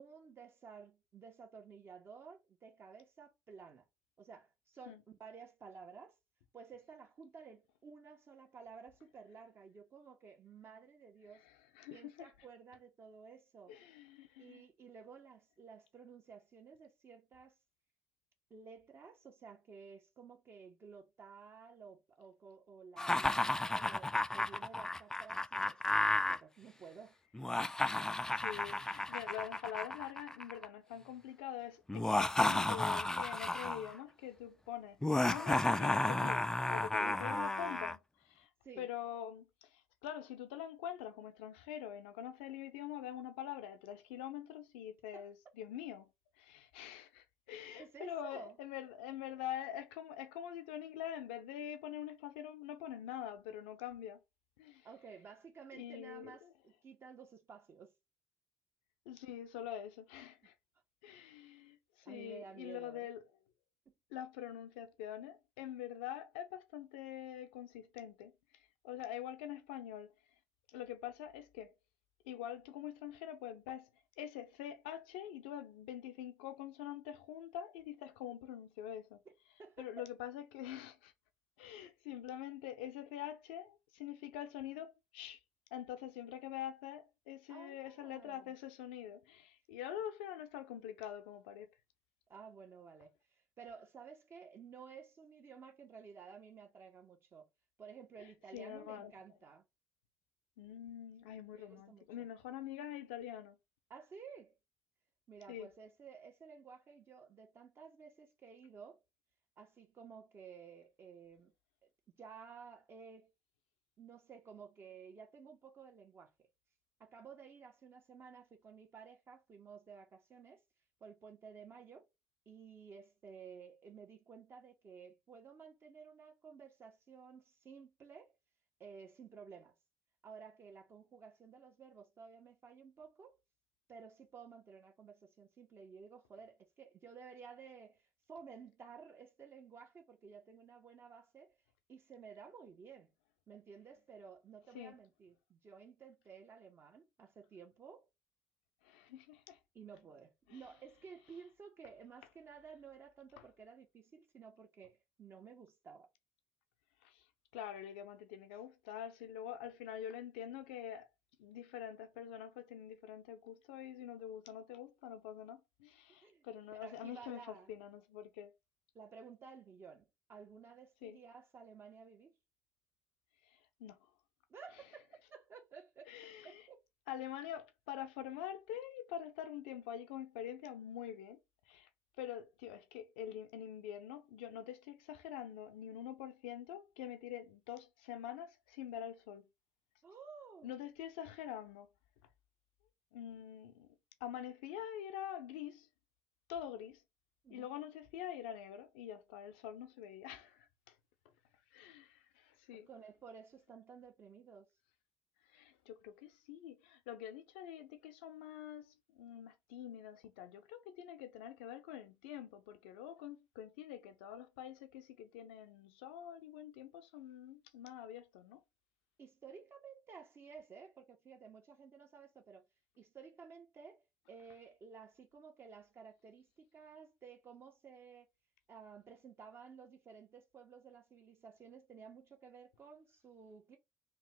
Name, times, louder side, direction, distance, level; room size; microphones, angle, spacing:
voice 1, 0.0-3.8 4.2-6.1 6.5-11.4 11.9-13.7 14.4-17.5 18.5-27.2 36.9-37.2 38.6-38.9 45.1-45.3 47.7-48.6 54.8-57.9 62.0-63.1 63.8-63.9 79.6-80.1 87.5-88.6 92.3-97.5 97.8-99.6 101.6-102.3 103.9-104.6 105.3-109.0 109.6-111.5 112.1-113.3 114.0-116.5 117.0-120.6 121.0-122.1 122.4-128.3 128.8-129.7 130.2-133.4 133.9-141.5 141.9-143.1 143.5-148.0 149.7-156.1 166.2-166.4 166.8-167.7 168.9-172.3 174.5-176.1 176.4-176.8 190.0-190.7 197.4-197.7 202.9-204.7 219.2-222.6 223.0-224.0 224.3-228.3 228.7-233.8, right 6 dB, 45° right, 1.3 m, -54 dB
voice 2, 11.7-12.3 13.7-14.6 28.3-35.0 35.3-38.5 38.8-46.1 46.4-54.2 54.6-54.9 55.7-56.5 59.1-60.5 61.0-63.2 64.1-70.1 70.7-71.7 72.2-73.9 74.2-79.2 79.8-81.1 81.6-85.4 85.7-91.7 98.5-99.1 100.6-103.6 105.5-105.7 144.7-144.9 148.8-149.6 157.0-157.2 157.5-161.1 161.4-168.5 171.0-171.2 173.5-174.0 174.7-174.9 176.1-176.7 177.1-181.4 181.7-181.9 182.2-189.5 190.6-191.9 193.1-193.9 194.2-195.9 196.5-197.0 197.5-200.9 201.7-202.9 205.5-218.6, left 11 dB, 85° left, 0.6 m, -45 dB
Laughter, 23.0-26.4 27.3-30.7 31.9-33.9 35.0-38.0, left 2 dB, 10° left, 0.4 m, -33 dB
3.8 x 2.4 x 4.4 m
hypercardioid pair, 60°, 5 cm